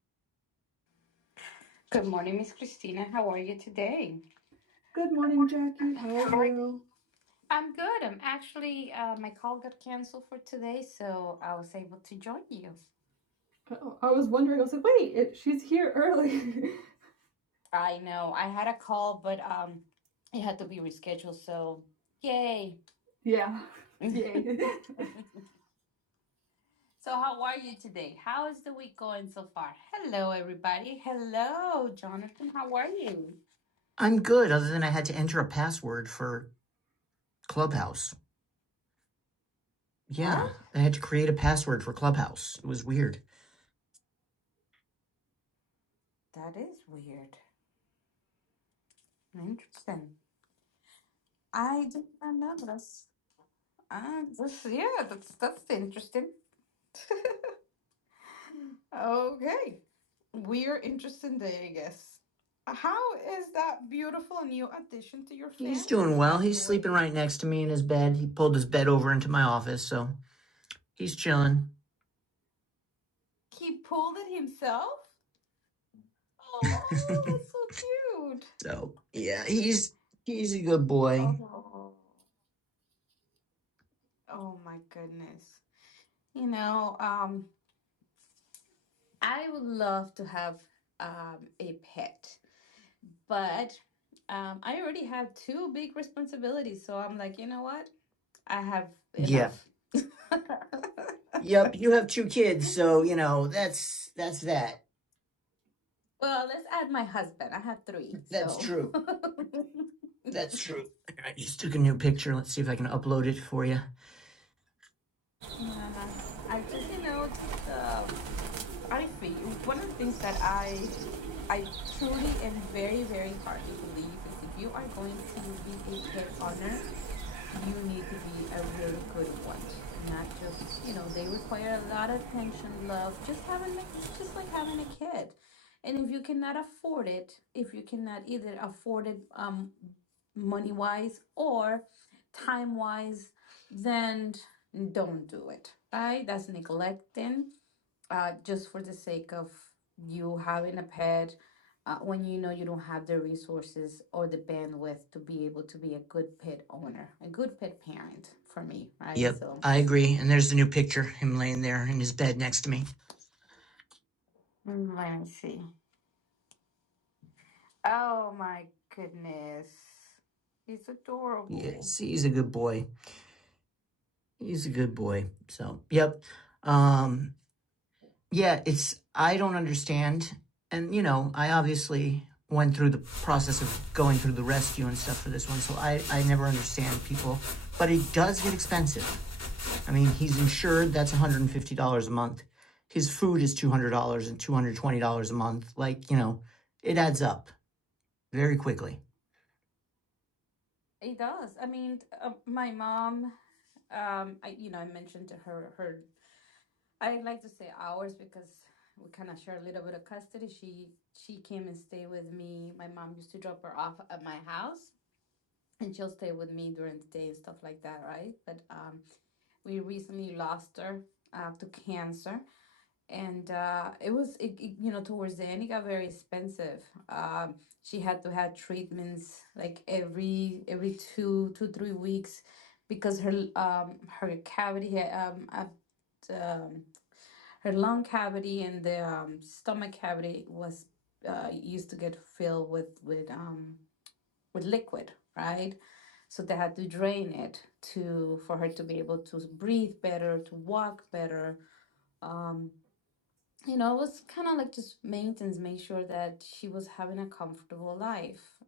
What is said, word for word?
Good morning, Miss Christina. How are you today? Good morning, Jackie. How are you? I'm good. I'm actually, uh, my call got canceled for today, so I was able to join you. Oh, I was wondering, I was like, wait, it, she's here early. I know. I had a call, but um, it had to be rescheduled, so yay. Yeah, yay. So how are you today? How is the week going so far? Hello, everybody. Hello, Jonathan. How are you? I'm good, other than I had to enter a password for Clubhouse. Yeah, huh? I had to create a password for Clubhouse. It was weird. That is weird. Interesting. I did not know this. Uh, this yeah, that's that's interesting. Okay. Weird, interesting day, I guess. How is that beautiful new addition to your family? He's doing well. He's sleeping right next to me in his bed. He pulled his bed over into my office, so he's chilling. He pulled it himself? Oh, that's so cute. So, yeah, he's he's a good boy. Oh. Oh my goodness. You know, um, I would love to have um, a pet, but um, I already have two big responsibilities. So I'm like, you know what? I have enough. Yeah. Yep, you have two kids, so, you know, that's that's that. Well, let's add my husband. I have three. That's so. True. That's true. I just took a new picture. Let's see if I can upload it for you. Yeah, I just, you know, just, uh, I feel one of the things that I, I truly am very, very hard to believe is if you are going to be a pet owner, you need to be a really good one. Not just, you know, they require a lot of attention, love, just having, like, just like having a kid. And if you cannot afford it, if you cannot either afford it um, money-wise or time-wise, then don't do it, right? That's neglecting uh, just for the sake of you having a pet uh, when you know you don't have the resources or the bandwidth to be able to be a good pet owner, a good pet parent for me, right? Yep, so I agree. And there's the new picture, him laying there in his bed next to me. mm, let me see. Oh my goodness. He's adorable. Yes, he's a good boy. He's a good boy. So, yep. Um, yeah, it's, I don't understand. And, you know, I obviously went through the process of going through the rescue and stuff for this one. So I, I never understand people, but it does get expensive. I mean, he's insured. That's one hundred fifty dollars a month. His food is two hundred dollars and two hundred twenty dollars a month. Like, you know, it adds up very quickly. It does. I mean, uh, my mom, um, I, you know, I mentioned to her, her, I like to say ours because we kind of share a little bit of custody. She, she came and stayed with me. My mom used to drop her off at my house and she'll stay with me during the day and stuff like that, right? But um, we recently lost her uh, to cancer. And uh, it was, it, it, you know, towards the end, it got very expensive. Um, she had to have treatments like every every two, two, three weeks because her um her cavity, um, at, um her lung cavity and the um, stomach cavity was uh, used to get filled with with um with liquid, right? So they had to drain it to for her to be able to breathe better, to walk better. Um, you know, it was kind of like just maintenance, make sure that she was having a comfortable life.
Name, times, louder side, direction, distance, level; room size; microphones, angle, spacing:
voice 1, 1.4-4.2 5.2-5.4 5.8-6.5 7.5-12.7 17.7-19.8 20.3-21.8 22.2-22.7 24.0-24.7 25.0-25.4 27.0-33.4 40.1-40.5 46.3-47.4 49.3-50.1 50.9-51.0 51.5-53.0 53.9-56.3 56.9-57.6 58.2-59.8 60.3-62.1 62.7-66.8 73.5-75.1 75.9-76.0 76.4-78.5 81.2-81.9 84.3-86.0 86.3-87.4 89.2-90.6 91.0-92.4 92.6-93.8 94.3-97.9 98.5-99.5 99.9-101.7 102.6-103.1 106.2-109.9 110.2-110.6 115.6-118.1 118.9-121.0 121.5-127.3 127.5-140.0 140.4-141.8 142.3-147.5 148.1-149.6 150.0-151.5 151.9-159.6 164.6-165.7 167.4-167.5 167.8-168.7 169.0-170.1 170.7-171.9 172.6-172.7 201.0-203.4 203.9-206.0 207.0-208.5 209.0-210.9 211.1-214.8 215.8-219.0 219.6-221.0 221.3-222.4 223.1-227.5 227.8-235.7 236.3-236.8 237.2-240.8 241.2-243.8 244.5-251.8 252.2-252.7 253.6-258.5, left 6 dB, 75° left, 0.6 m, -35 dB
voice 2, 4.9-6.8 13.7-16.9 23.2-23.8 24.1-25.2, right 4 dB, 45° right, 0.9 m, -27 dB
voice 3, 34.0-36.4 37.5-38.1 40.1-43.2 65.6-70.1 71.0-71.7 76.6-77.4 78.6-79.9 80.3-81.4 99.2-99.5 101.4-104.8 108.1-108.9 110.3-110.9 111.2-114.2 159.1-159.4 159.6-162.9 171.5-173.2 174.4-177.3 178.3-180.4 180.7-189.2 189.9-192.4 192.9-196.4 196.8-197.4 198.3-199.0, right 2 dB, ahead, 0.5 m, -27 dB
sound 1, 115.4-134.9, right 4 dB, 75° right, 0.8 m, -40 dB
sound 2, 183.0-191.6, left 2 dB, 35° left, 0.8 m, -37 dB
3.5 x 2.2 x 2.5 m
cardioid pair, 60°, 45 cm